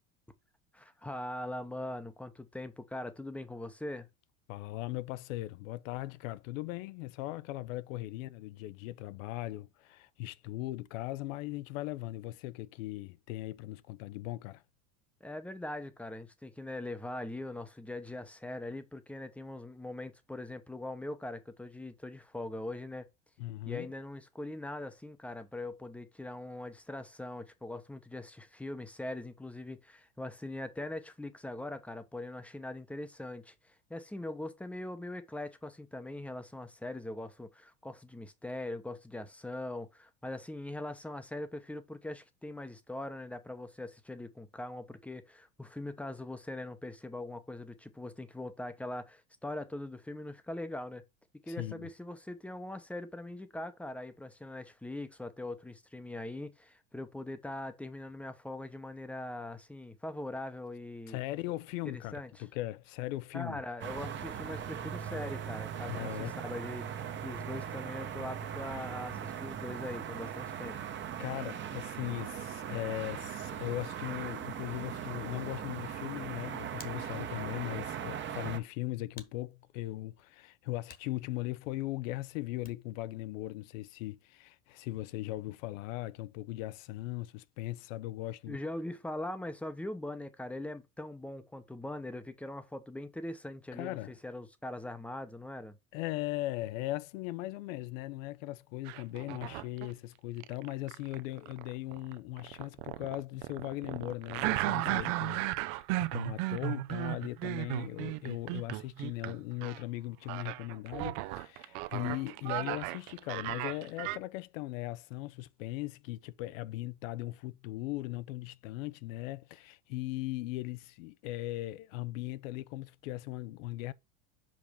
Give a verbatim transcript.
Fala, mano, quanto tempo, cara? Tudo bem com você? Fala, meu parceiro. Boa tarde, cara. Tudo bem? É só aquela velha correria, né, do dia a dia, trabalho, estudo, casa, mas a gente vai levando. E você, o que que tem aí pra nos contar de bom, cara? É verdade, cara. A gente tem que, né, levar ali o nosso dia a dia a sério ali, porque, né, tem uns momentos, por exemplo, igual o meu, cara, que eu tô de, tô de folga hoje, né? E Uhum. ainda não escolhi nada assim, cara, pra eu poder tirar uma distração. Tipo, eu gosto muito de assistir filmes, séries, inclusive eu assinei até a Netflix agora, cara, porém eu não achei nada interessante. E assim, meu gosto é meio, meio eclético assim também em relação às séries. Eu gosto, gosto de mistério, gosto de ação, mas assim, em relação à série eu prefiro porque acho que tem mais história, né? Dá pra você assistir ali com calma, porque o filme, caso você, né, não perceba alguma coisa do tipo, você tem que voltar aquela história toda do filme e não fica legal, né? E queria saber Sim. se você tem alguma série pra me indicar, cara, aí pra assistir na Netflix ou até outro streaming aí, pra eu poder estar terminando minha folga de maneira, assim, favorável e Série ou filme, cara, que tu interessante. quer? Série ou filme? Cara, eu gosto de filme, mas prefiro série, cara. Caso você É. saiba de, dos dois também, eu tô apto a a assistir os dois aí, tem bastante tempo. Cara, assim, s- é, s- eu assisti, inclusive, eu assisti, eu não gosto muito de filme, né? Inclusive série também, mas falando em filmes aqui um pouco, eu, eu assisti o último ali, foi o Guerra Civil ali com o Wagner Moura, não sei se, se você já ouviu falar, que é um pouco de ação, suspense, sabe? Eu Eu gosto. já ouvi falar, mas só vi o banner, cara. Ele é tão bom quanto o banner. Eu vi que era uma foto bem interessante ali. Eu não sei Cara, se eram os caras armados, não era? é, é assim, é mais ou menos, né? Não é aquelas coisas também, não achei essas coisas e tal, mas assim, eu dei, eu dei um- uma chance por causa de ser o Wagner Moura, né? Eu gosto muito dele como, como ator, então ali também eu, eu, eu assisti, né? Um outro amigo tinha me recomendado, e, e aí eu assisti, cara, mas é, é aquela questão, né? Ação, suspense, que tipo, é ambientado em um futuro não tão distante, né? E, e eles é, ambienta ali como se tivesse uma, uma guerra.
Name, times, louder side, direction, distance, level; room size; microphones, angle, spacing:
voice 1, 0.7-4.1 15.2-23.1 23.7-51.1 51.4-61.2 61.8-62.3 63.3-70.8 88.5-95.8, left 1 dB, 5° left, 0.8 m, -41 dB
voice 2, 4.5-14.6 23.4-23.9 51.5-51.9 61.1-63.6 65.9-66.3 71.2-88.6 93.7-94.2 95.9-123.9, left 17 dB, 70° left, 0.7 m, -39 dB
sound 1, 63.8-78.6, right 8 dB, 25° right, 0.9 m, -39 dB
Hands, 76.2-83.1, left 5 dB, 20° left, 1.3 m, -59 dB
sound 2, 98.9-99.9 100.4-109.4 109.6-109.8 110.3-114.2, right 18 dB, 60° right, 0.7 m, -35 dB
5.3 x 5.2 x 5.1 m
supercardioid pair, 130°, 41 cm